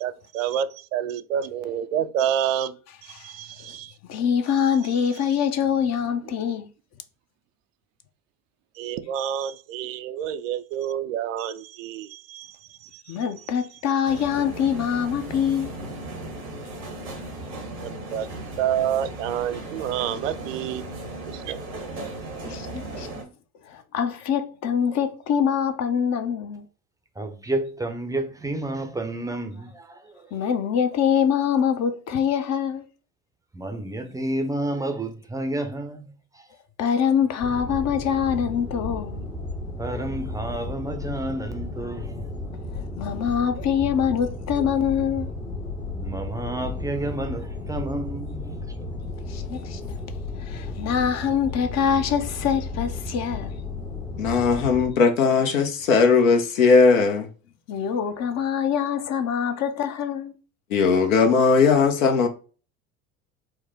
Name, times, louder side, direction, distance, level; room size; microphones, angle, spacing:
voice 1, 0.0-2.7 3.2-3.9 8.8-12.5 18.1-18.3 18.6-20.8 21.5-21.6, right 10 dB, 65° right, 0.5 m, -28 dB
voice 2, 4.1-6.7 13.1-15.7 22.4-23.1 23.7-26.7 30.3-32.9 36.8-39.2 43.0-45.3 49.3-50.0 50.4-53.5 57.7-60.4, left 8 dB, 40° left, 0.7 m, -24 dB
sound 1, 14.0-23.2, right 2 dB, 90° right, 1.2 m, -36 dB
voice 3, 27.2-30.4 33.5-36.5 39.8-42.6 45.9-48.7, right 1 dB, 10° right, 0.6 m, -31 dB
sound 2, 37.4-54.9, left 2 dB, 90° left, 1.6 m, -33 dB
voice 4, 54.2-57.3 60.7-62.3, left 5 dB, 70° left, 0.9 m, -18 dB
4.5 x 2.1 x 3.6 m
figure-of-eight pair, 65°, 42 cm